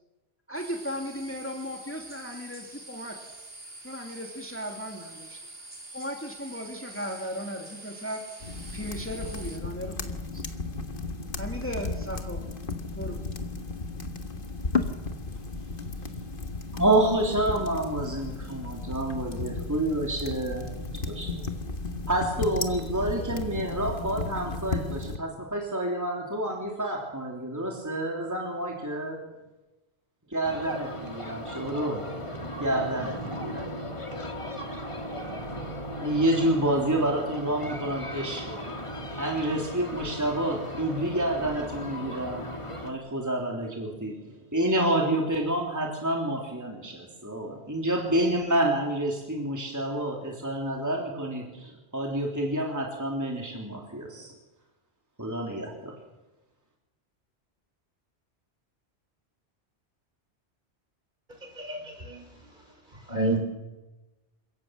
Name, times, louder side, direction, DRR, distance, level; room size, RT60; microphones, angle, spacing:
voice 1, 0.5-3.2 3.8-5.4 5.9-8.2 8.7-10.4 11.4-12.4 13.0-13.2, equal, 10° left, 2 dB, 2.6 m, -36 dB
sound 1, 0.5-9.6, right 2 dB, 65° right, 3.8 m, -46 dB
sound 2, 8.4-25.2, left 3 dB, 50° left, 1.8 m, -34 dB
voice 2, 16.7-20.7 21.1-21.4 22.1-29.2 30.3-32.1 32.6-33.7 36.0-38.7 39.2-42.5 42.8-54.3 55.2-55.9, right 1 dB, 15° right, -1 dB, 3.2 m, -28 dB
sound 3, 30.4-42.9, equal, 30° left, 2.0 m, -37 dB
voice 3, 61.4-62.2 62.9-63.4, right 2 dB, 45° right, 3 dB, 5.5 m, -30 dB
28.0 x 17.0 x 7.5 m, 1.1 s
omnidirectional pair, 1.1 m